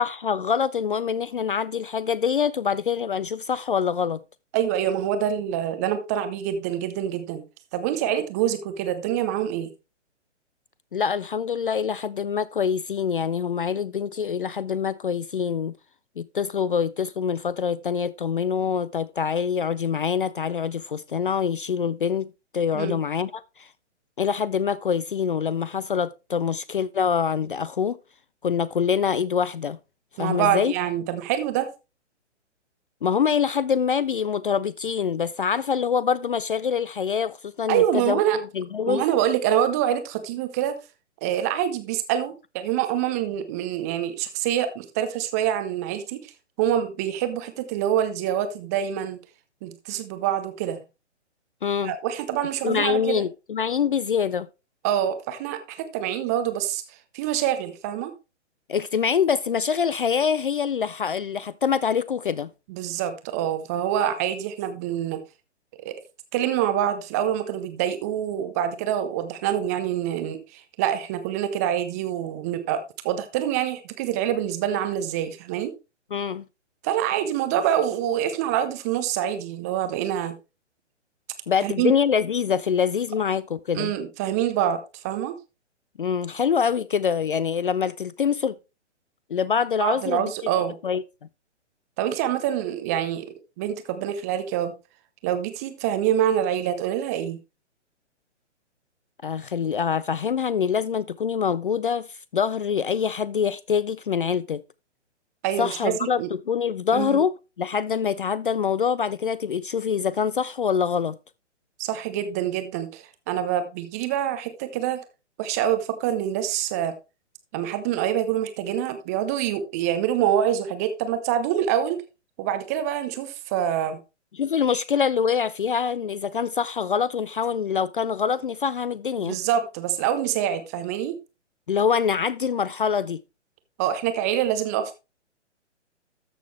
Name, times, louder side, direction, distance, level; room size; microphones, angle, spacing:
voice 1, 0.0-4.2 10.9-15.7 16.2-23.7 24.2-28.0 28.4-29.8 30.2-30.7 33.0-38.2 38.5-39.0 51.6-51.9 52.6-54.5 58.7-62.5 76.1-76.4 81.5-83.9 86.0-88.6 89.3-90.2 90.8-91.0 99.2-102.1 102.3-104.6 105.6-111.2 124.3-129.4 131.7-133.2, left 7 dB, 45° left, 0.4 m, -25 dB
voice 2, 4.5-7.4 7.7-9.7 22.7-23.0 30.2-31.7 37.7-38.4 38.9-40.8 41.2-46.3 46.6-49.2 49.6-50.8 51.8-53.2 54.8-56.8 57.1-58.1 62.7-65.2 65.8-65.9 66.3-75.7 76.8-80.3 81.6-81.9 83.7-84.8 85.0-85.4 89.8-90.8 92.0-93.3 93.6-94.8 95.2-97.4 105.4-106.3 106.9-107.2 111.8-115.0 115.4-116.9 117.5-122.0 122.4-124.0 129.2-131.2 133.8-134.9, right 10 dB, 15° right, 0.6 m, -26 dB
13.0 x 6.5 x 3.2 m
figure-of-eight pair, 130°, 36 cm